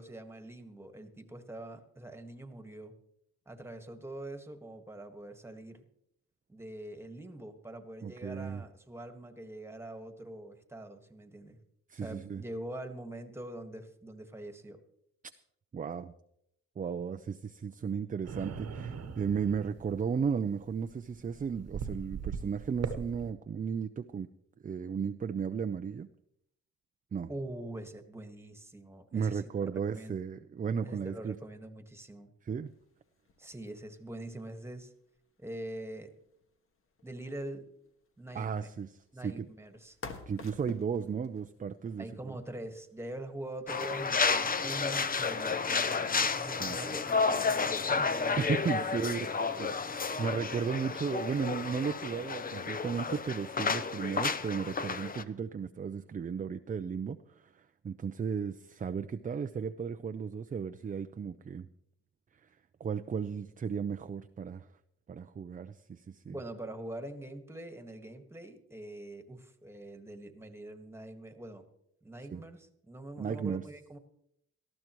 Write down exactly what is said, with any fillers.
se llama el limbo. El tipo estaba, o sea, el niño murió. Atravesó todo eso como para poder salir del limbo, para poder Ok. llegar a su alma que llegara a otro estado, ¿sí me entiendes? O Sí, sea, sí, sí. llegó al momento donde, donde falleció. Wow. Wow, sí, sí, sí, suena interesante. Eh, me, me recordó uno, a lo mejor no sé si se hace, el, o sea, el personaje no es uno como un niñito con eh, un impermeable amarillo. No, Uh, ese es buenísimo. me Ese sí te lo recordó recomiendo. ese, bueno, con Ese la te lo descripción. recomiendo muchísimo. ¿Sí? Sí, ese es buenísimo. Ese es eh, The Little Ah, Nightmare- sí, sí, que, Nightmares. que incluso hay dos, ¿no? Dos partes de Hay ese como juego. tres. Ya yo los he jugado todos. La dos, uno, me pareció muchísimo mejor. Sí, me recuerdo mucho, bueno, no, no lo he jugado completamente, pero sí los primeros, pero me recordó un poquito el que me estabas describiendo ahorita, el Limbo. Entonces, a ver qué tal, estaría padre jugar los dos y a ver si hay como que, cuál, cuál sería mejor para, para jugar, sí, sí, sí. Bueno, para jugar en gameplay, en el gameplay, eh, uf, eh, The Li- My Little Nightmare, bueno, Sí. Nightmares, no me, no me acuerdo muy bien Nightmares. cómo.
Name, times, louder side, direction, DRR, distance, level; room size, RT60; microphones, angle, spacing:
voice 1, 0.0-2.9 3.5-5.8 6.5-11.6 12.0-14.8 27.3-29.4 29.9-30.2 30.8-32.3 33.4-34.9 35.4-36.1 37.0-37.7 38.2-38.7 39.1-40.0 42.0-49.8 66.3-71.7 72.0-74.0, right 1 dB, 10° right, 7 dB, 1.6 m, -44 dB
voice 2, 8.0-8.6 11.9-12.4 15.7-16.1 16.8-24.3 24.6-26.1 27.1-27.3 29.1-31.4 32.4-32.7 38.3-39.5 40.3-42.4 46.3-46.8 48.4-49.8 50.2-61.7 62.4-62.5 62.8-64.7 65.1-66.4 72.3-72.4 73.2-73.6, right 6 dB, 25° right, 9 dB, 0.5 m, -35 dB
sound 1, 18.2-23.3, right 6 dB, 55° right, 1.2 m, -40 dB
splitting logs, 32.6-48.9, left 4 dB, 45° left, 1.6 m, -55 dB
sound 2, 43.7-55.2, left 5 dB, 30° left, 0.7 m, -31 dB
19.0 x 13.0 x 3.1 m, 0.74 s
cardioid pair, 90°, 30 cm